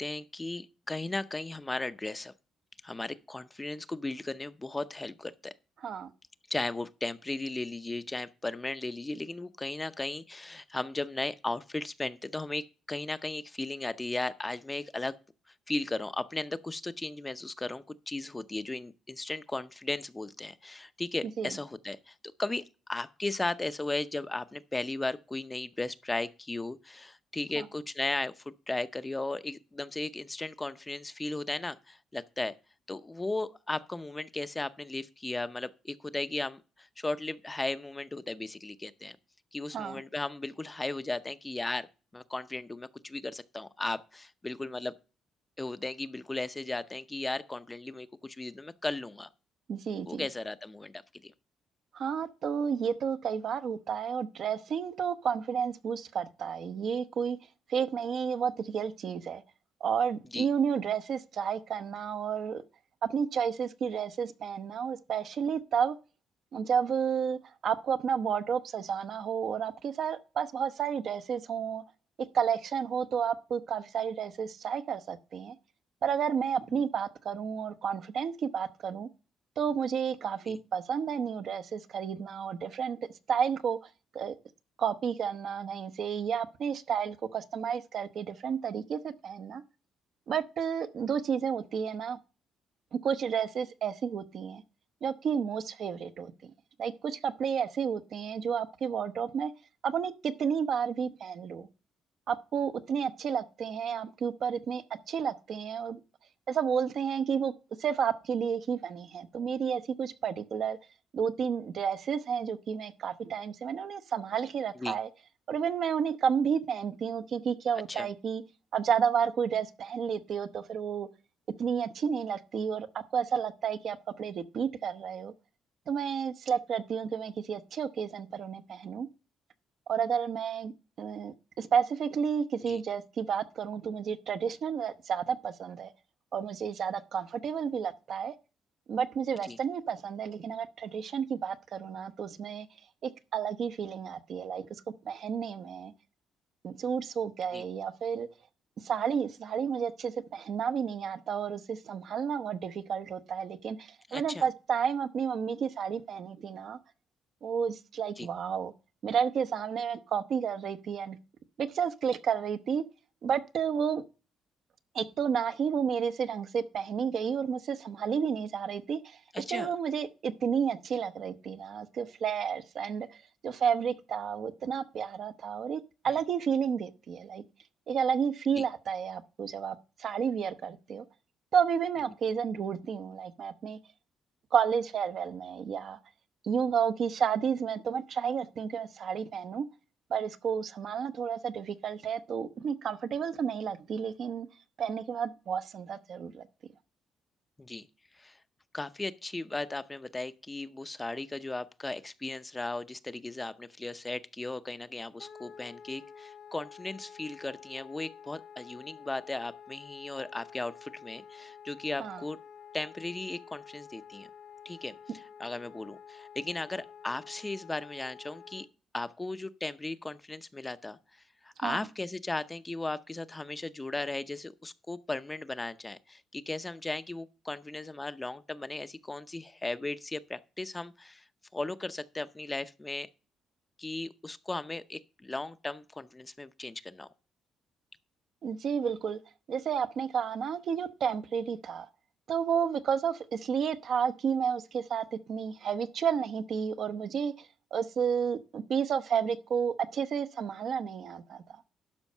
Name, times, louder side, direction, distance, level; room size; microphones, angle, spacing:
voice 1, 0.0-2.3 2.8-5.5 6.5-15.2 15.7-22.6 22.9-32.5 32.9-39.2 39.5-41.9 42.1-44.9 45.6-49.3 50.1-51.3 60.3-60.5 76.7-76.8 80.5-80.6 114.8-115.0 117.7-118.1 132.6-132.8 139.4-139.6 147.5-147.6 154.1-154.5 158.2-158.3 169.3-169.7 176.1-176.2 178.6-178.7 197.6-197.9 198.1-198.4 198.7-212.4 212.7-214.3 214.6-218.7 218.9-231.2 231.5-233.1 233.8-237.1, left 2 dB, 20° left, 0.7 m, -36 dB
voice 2, 49.7-50.2 51.9-57.4 57.7-59.4 59.8-62.6 63.0-66.0 66.5-71.8 72.3-75.6 76.0-79.1 79.6-83.0 83.3-83.8 84.1-84.3 84.8-89.6 90.3-92.2 92.9-94.6 95.0-96.5 96.8-99.5 99.8-101.7 102.3-106.0 106.5-107.5 107.8-110.8 111.1-115.1 115.5-118.4 118.7-121.1 121.6-125.3 125.9-129.1 129.9-130.7 131.0-135.9 136.3-138.3 138.9-142.7 143.0-144.7 145.0-145.9 146.6-148.3 148.8-156.8 157.4-158.7 159.0-161.2 161.6-162.8 163.2-164.0 164.9-173.1 173.4-177.4 177.9-181.0 181.5-183.8 184.5-186.0 186.4-189.7 190.1-194.5 194.8-196.4 212.0-212.2 221.6-221.8 238.4-239.2 239.5-241.9 242.3-251.4, right 7 dB, 60° right, 0.9 m, -31 dB
Wind instrument woodwind instrument, 205.2-218.7, left 8 dB, 55° left, 1.0 m, -50 dB
12.0 x 5.2 x 5.5 m
cardioid pair, 90°, 0 cm